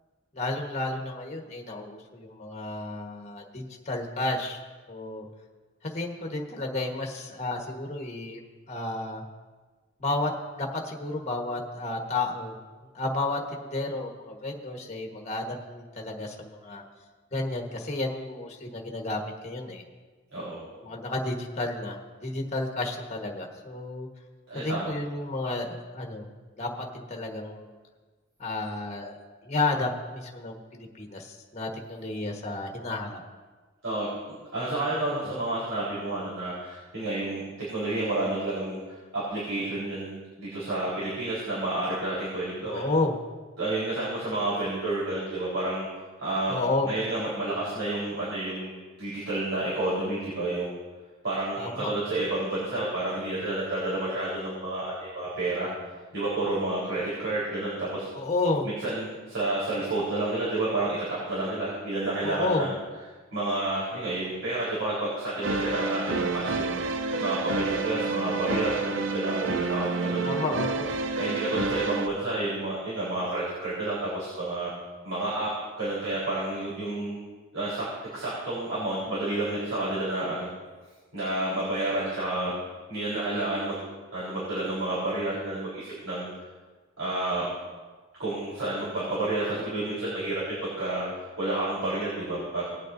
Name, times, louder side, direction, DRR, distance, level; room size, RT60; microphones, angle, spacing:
voice 1, 0.3-4.6 4.9-5.3 5.9-8.4 8.7-9.2 10.0-10.3 10.5-12.6 12.9-16.8 17.3-19.8 20.8-24.1 24.5-26.2 26.6-26.7 27.1-27.7 28.4-29.2 29.4-33.2 35.2-35.3 42.6-43.2 46.5-47.0 51.6-51.9 58.1-58.7 62.2-62.7 70.2-70.9, left 2 dB, 35° left, 1 dB, 1.3 m, -31 dB
voice 2, 24.5-24.9 33.8-38.8 39.1-40.1 40.4-42.8 43.6-45.9 46.2-48.7 49.0-50.7 51.2-55.7 56.1-58.1 58.8-62.7 63.3-66.8 67.2-70.5 71.2-74.7 75.0-75.5 75.8-77.2 77.5-77.9 78.1-80.5 81.1-82.5 82.9-83.8 84.1-86.3 87.0-87.5 88.2-92.6, right 2 dB, 90° right, -9 dB, 4.0 m, -30 dB
sound 1, 65.4-72.1, right 3 dB, 65° right, 0.7 m, -29 dB
19.5 x 8.6 x 2.7 m, 1.4 s
head